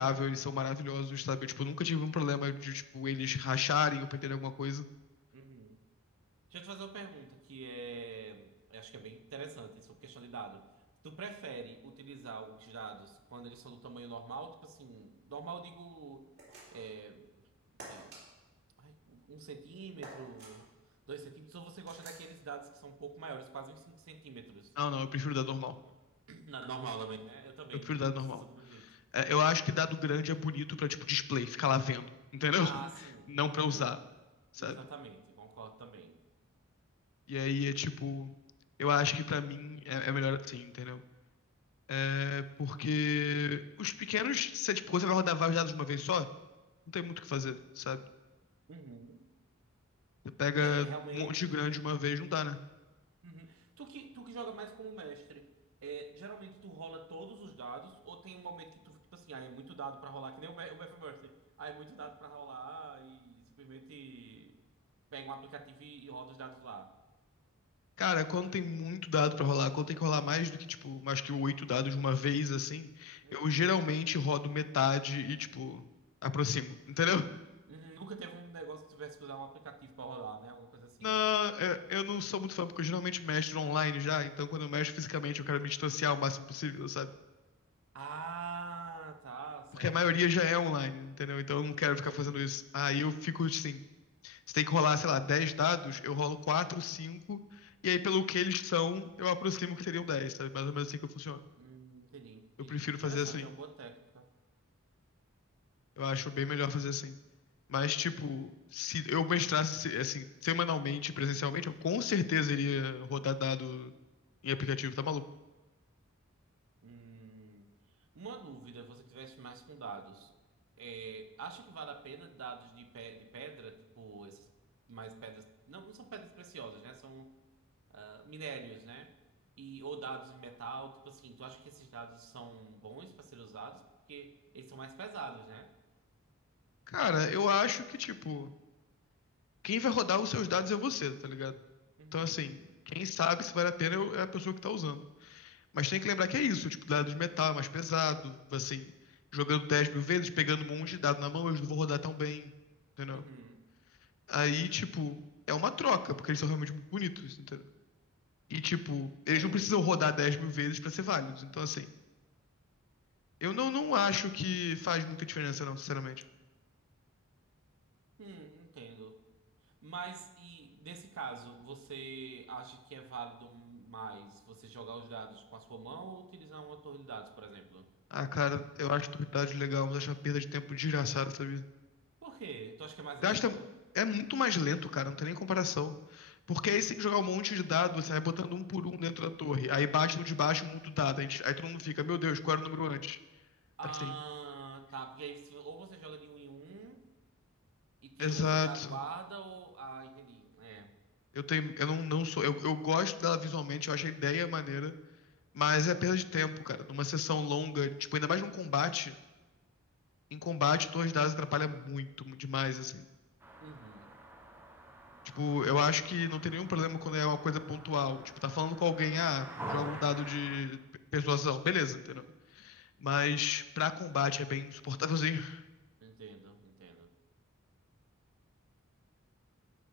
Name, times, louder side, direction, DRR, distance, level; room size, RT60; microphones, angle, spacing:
voice 1, 0.0-4.9 24.8-25.7 27.9-28.4 29.1-32.1 32.3-32.7 33.3-34.0 34.6-34.8 37.3-38.3 38.8-41.0 41.9-46.3 46.9-48.0 50.4-52.6 68.0-75.8 76.2-77.3 81.0-87.1 89.8-93.8 94.2-97.4 97.8-101.4 102.7-103.5 106.0-107.1 107.7-113.9 114.4-115.2 136.9-138.5 139.6-141.6 142.1-142.6 142.9-148.9 149.3-152.5 153.0-153.2 154.3-155.2 155.5-157.6 158.5-161.9 163.4-166.2 178.1-181.6 183.2-183.5 184.0-193.2 194.0-194.1 198.2-199.0 201.3-205.0 205.5-209.1 210.3-213.1 215.4-220.8 221.1-222.2 222.6-225.6, left 7 dB, 80° left, 14 dB, 0.4 m, -32 dB
voice 2, 5.3-5.8 6.5-10.6 11.0-16.3 16.7-17.3 17.9-18.2 18.8-20.7 21.1-24.7 26.3-28.1 28.4-28.9 32.6-33.9 34.6-36.2 48.7-49.2 50.6-51.8 53.2-55.5 55.8-64.6 65.1-66.9 73.2-73.7 77.7-81.2 87.9-90.3 92.0-92.4 101.6-104.3 116.8-117.7 118.1-120.3 120.8-124.5 124.9-127.3 127.9-129.1 129.6-133.8 134.1-135.7 142.0-142.8 153.1-153.6 159.3-159.6 168.2-169.2 169.8-177.9 182.2-183.6 193.8-197.0 198.0-200.9 213.6-214.1 226.0-227.1, right 5 dB, 80° right, 9 dB, 0.6 m, -46 dB
sound 1, 16.4-16.9 17.8-18.2 20.0-20.5 21.9-22.2, right 2 dB, 55° right, 2.6 m, -49 dB
sound 2, 213.4-220.6, right 1 dB, 10° right, 0.6 m, -47 dB
9.9 x 4.6 x 4.6 m, 1.1 s
head